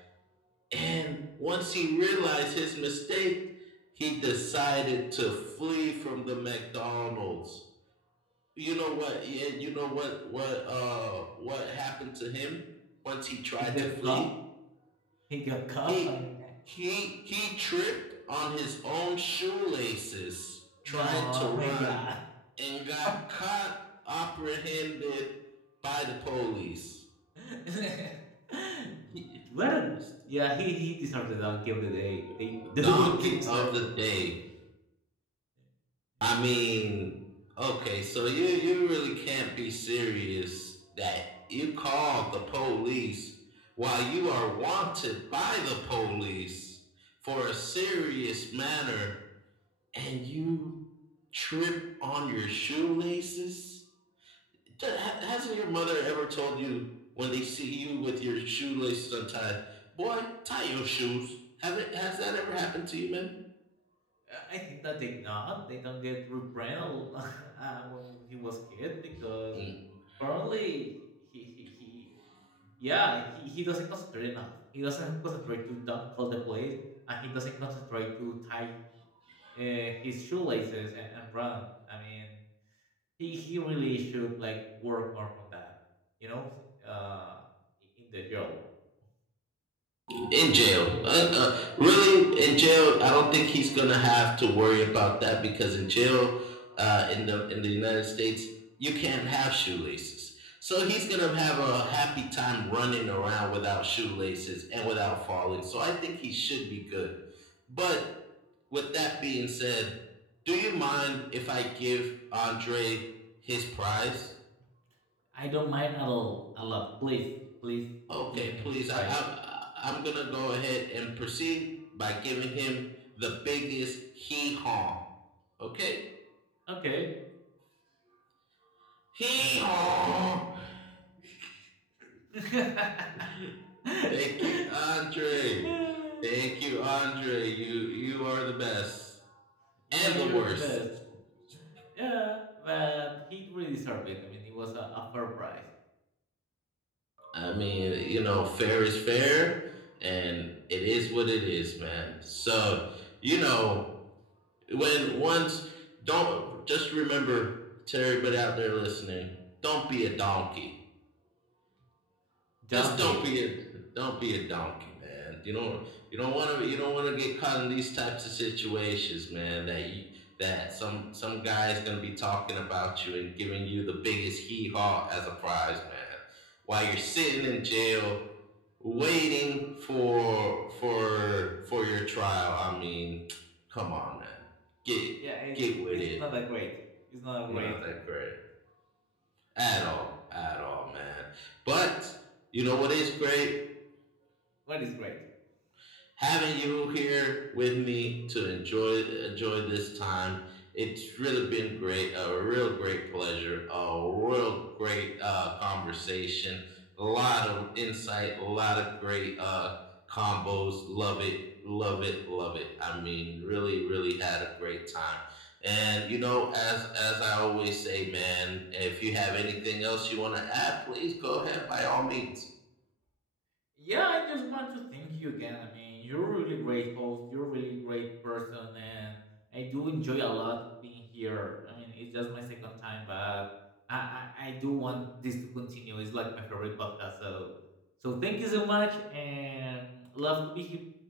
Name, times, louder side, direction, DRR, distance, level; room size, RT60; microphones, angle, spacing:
voice 1, 0.7-3.5 4.0-7.6 8.6-12.6 13.0-14.3 15.9-16.1 16.7-20.6 20.8-22.0 22.6-25.3 25.8-27.0 29.1-29.4 32.3-34.5 36.2-43.3 43.8-46.8 47.2-49.1 49.9-50.8 51.3-53.8 54.2-54.4 54.8-56.8 57.2-63.3 69.5-70.2 79.4-79.6 90.1-98.5 98.8-107.1 107.3-108.2 108.7-110.0 110.5-113.2 113.4-114.3 118.1-125.0 125.6-126.1 129.1-131.7 132.0-132.1 133.2-133.5 134.1-135.8 136.2-139.3 139.9-140.7 141.8-141.9 147.2-153.9 154.7-159.3 159.6-160.7 162.7-178.2 178.8-183.2 183.7-184.5 184.8-185.2 185.5-186.2 187.5-188.4 189.6-192.2 192.5-193.9 195.8-209.7 210.1-222.4, right 2 dB, 25° right, 2 dB, 0.5 m, -31 dB
voice 2, 13.6-14.2 15.3-16.5 20.9-22.2 23.0-23.1 27.4-28.1 28.5-29.2 29.5-29.9 30.3-33.8 64.3-68.9 69.2-69.6 70.2-70.9 71.3-72.1 72.8-76.7 77.1-78.7 79.5-82.3 83.2-85.7 86.2-86.5 86.8-87.4 88.0-88.6 115.3-117.2 117.6-117.8 118.3-119.1 126.7-127.1 132.3-133.1 133.8-134.1 134.4-134.7 135.3-136.4 139.9-140.8 141.5-145.6 162.7-163.2 185.2-185.6 185.9-186.7 187.1-187.9 194.7-195.1 223.8-229.2 229.5-233.4 233.9-237.5 238.0-240.8, right 1 dB, 70° right, 0 dB, 0.8 m, -34 dB
6.7 x 2.4 x 3.3 m, 0.86 s
head